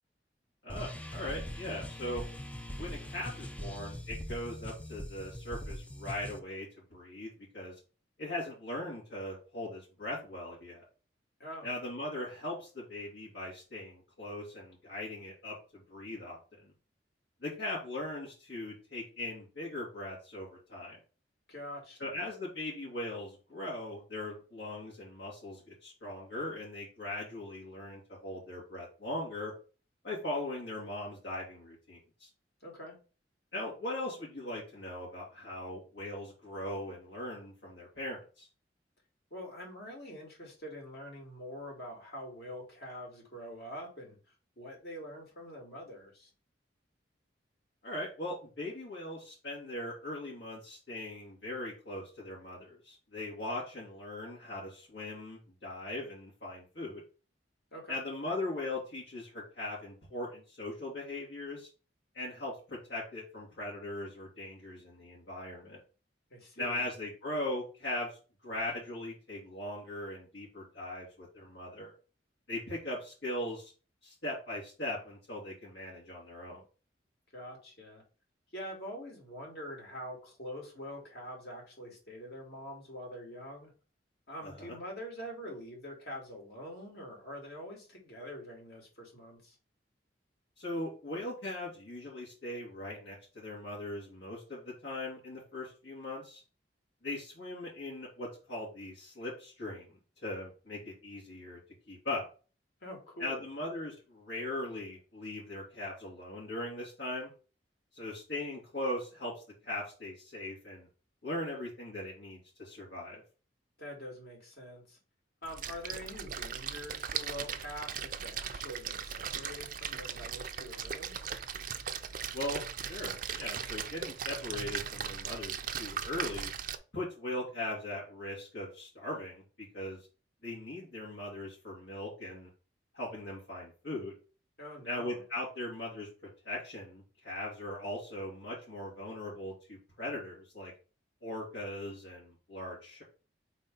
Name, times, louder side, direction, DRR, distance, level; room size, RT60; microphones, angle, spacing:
voice 1, 0.6-2.2 2.8-7.7 8.2-10.8 11.6-16.7 17.4-21.0 22.0-29.5 30.0-32.3 33.5-38.5 47.8-57.0 57.9-61.7 62.1-65.8 66.6-68.1 68.4-71.9 72.5-73.7 74.0-76.6 84.4-84.7 90.6-96.4 97.0-101.6 101.9-102.2 103.2-107.3 107.9-110.9 111.2-113.2 122.3-126.5 126.9-130.0 130.4-132.5 132.9-134.1 134.9-136.1 136.4-140.7 141.2-143.0, left 1 dB, 80° left, -6 dB, 2.6 m, -39 dB
sound 1, 0.7-6.4, equal, 10° left, 0.4 m, -42 dB
voice 2, 11.4-11.7 21.5-22.3 32.6-33.0 39.3-44.2 44.6-46.3 57.7-58.0 66.3-66.8 77.3-78.0 78.5-83.7 84.3-89.6 102.8-103.5 113.8-115.0 115.4-121.2 134.6-135.2, equal, 60° left, -1 dB, 2.6 m, -45 dB
Splash splatter, 115.4-126.8, right 8 dB, 50° right, 0.5 m, -38 dB
4.5 x 4.1 x 5.3 m, 0.35 s
head